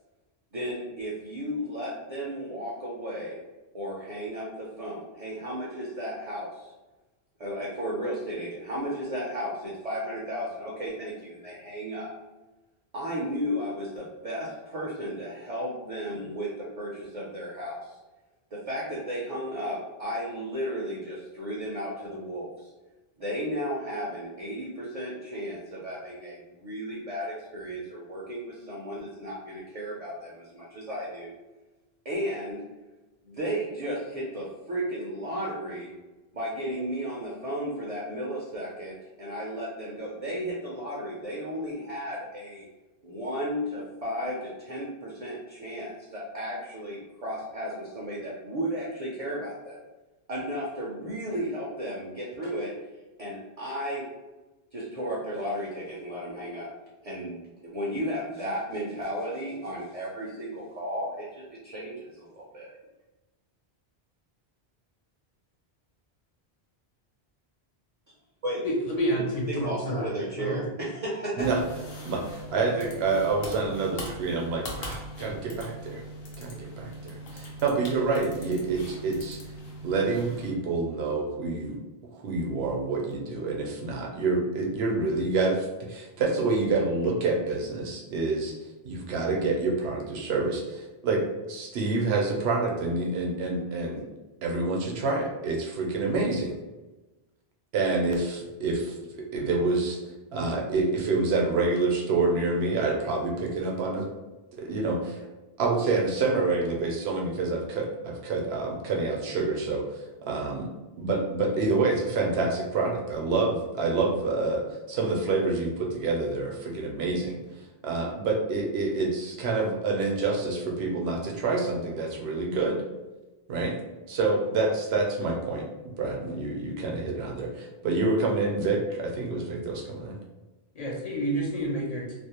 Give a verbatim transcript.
then if you let them walk away or hang up the phone, hey, how much is that house? Uh, like for a real estate agent, how much is that house? It's five hundred thousand dollars. Okay, thank you. And they hang up. I knew I was the best person to help them with the purchase of their house. The fact that they hung up, I literally just threw them out to the wolves. They now have an eighty percent chance of having a really bad experience or working with someone that's not going to care about them as much as I do. And they just hit the freaking lottery by getting me on the phone for that millisecond, and I let them go. They hit the lottery. They only had a one to five to ten percent chance to actually cross paths with somebody that would actually care about them, enough to really help them get through it, and I just tore up their lottery ticket and let them hang up. And when you have that mentality on every single call, it just it changes a little bit. Wait, let me add two. They lost out of their chair. No, no, I had to, I, I was on another screen. I'm like, gotta get back there, gotta get back there. No, but you're right. It, it's it's letting people know who you who you are, what you do, and if not, you're you're really you got. That's the way you got to look at business. Is you've got to get your product or service. Like Steve has a product, and and and and everyone should try it. It's freaking amazing. And if if, if there was uh, if, if it was at a regular store near me, I'd probably pick it up on a, you know, I would say on a semi-regular basis, only because I've cut I've cut um, cutting out sugar. So, um, but but either way, it's a fantastic product. I love I love uh, some of the flavors you put together. They're freaking amazing. Uh, but it, it it's kind of an injustice for people not to try something that's really good, right? So that's that's my point. Brad, you, you kind of hit it on there. But you were coming in, Vic. I think it was Vic that was coming in. Yeah, Steve, you just need to make your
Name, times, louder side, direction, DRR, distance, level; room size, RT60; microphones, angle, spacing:
voice 1, 0.5-3.4 3.7-6.7 7.4-12.1 12.9-18.0 18.5-22.7 23.2-31.3 32.0-32.6 33.2-35.9 36.3-42.7 43.0-49.8 50.3-52.7 53.2-54.0 54.7-56.7 57.0-62.7 68.4-68.6 69.1-71.4, equal, 50° right, -4 dB, 0.5 m, -34 dB
voice 2, 68.6-70.1 70.4-70.6 130.8-132.1, equal, 50° left, -3 dB, 0.5 m, -29 dB
sound 1, 71.4-80.5, equal, 70° left, 0.9 m, -41 dB
voice 3, 72.0-76.0 76.4-79.4 79.8-81.8 82.1-88.5 88.8-94.1 94.4-96.5 97.7-104.1 104.5-105.2 105.6-110.7 111.0-117.4 117.8-122.8 123.5-123.7 124.1-130.2, right 3 dB, 80° right, 0 dB, 0.8 m, -27 dB
2.4 x 2.0 x 2.8 m, 1.1 s
omnidirectional pair, 1.0 m